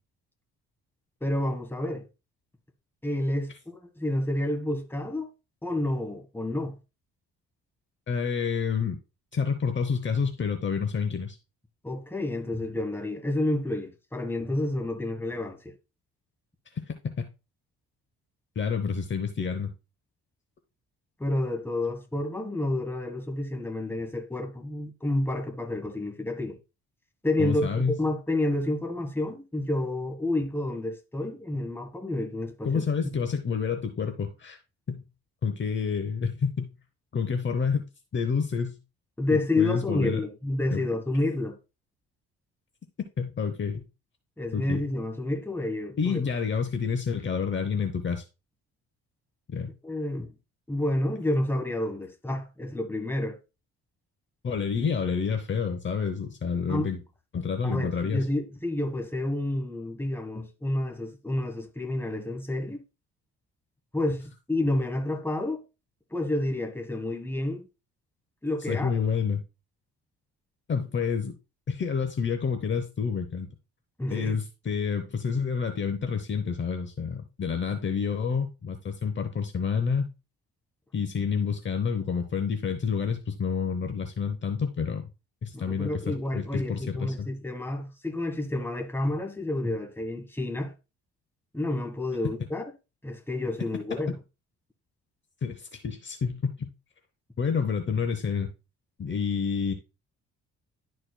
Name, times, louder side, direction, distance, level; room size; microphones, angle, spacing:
voice 1, 1.2-2.0 3.0-5.3 5.6-6.7 11.8-15.7 21.2-26.6 27.2-32.8 39.2-41.6 44.4-46.2 49.8-50.3 50.7-53.4 56.7-56.9 57.6-62.8 63.9-65.6 66.1-67.7 68.4-69.1 74.0-74.4 85.5-90.7 91.5-92.7 93.0-94.1, left 1 dB, 5° left, 1.5 m, -29 dB
voice 2, 8.1-9.0 9.3-11.4 17.2-17.3 18.6-19.7 27.4-28.0 32.6-34.6 34.9-35.0 35.4-36.8 37.1-37.8 38.1-38.8 39.3-40.2 40.7-40.8 43.2-43.8 44.5-44.8 46.0-48.2 49.5-49.7 54.4-57.0 57.3-58.2 68.7-69.4 70.7-71.3 71.7-73.5 74.1-80.1 80.9-85.1 85.4-87.3 95.4-96.7 97.4-98.5 99.0-99.7, left 6 dB, 40° left, 0.9 m, -28 dB
11.5 x 4.4 x 2.2 m
cardioid pair, 90°, 30 cm